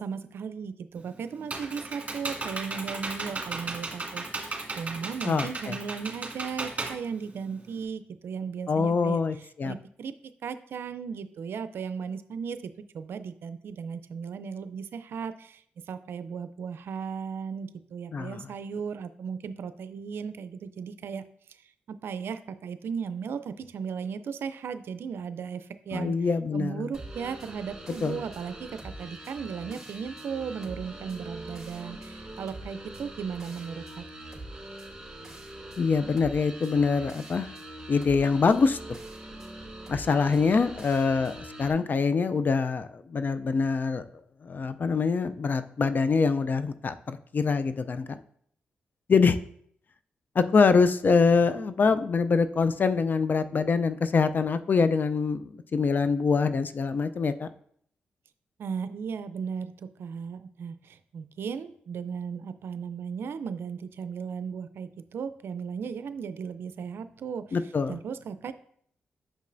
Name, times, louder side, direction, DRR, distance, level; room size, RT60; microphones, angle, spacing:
voice 1, 0.0-9.2 9.6-15.6 15.9-21.2 21.9-26.1 26.5-34.0 58.6-67.6 67.9-68.5, right 6 dB, 75° right, 11 dB, 0.4 m, -36 dB
Computer keyboard, 1.0-7.8, right 3 dB, 35° right, 2.0 m, -35 dB
voice 2, 5.2-5.8 8.7-9.7 18.1-18.4 25.9-26.9 28.0-28.2 35.8-37.5 37.9-38.8 39.9-44.0 44.4-48.2 49.1-49.4 50.4-57.5 67.5-68.0, left 5 dB, 50° left, 12 dB, 0.4 m, -24 dB
Guitar Dubstep Loop, 26.9-41.7, right 1 dB, 10° right, 2.6 m, -43 dB
7.2 x 5.3 x 2.6 m, 0.63 s
cardioid pair, 60°, 4 cm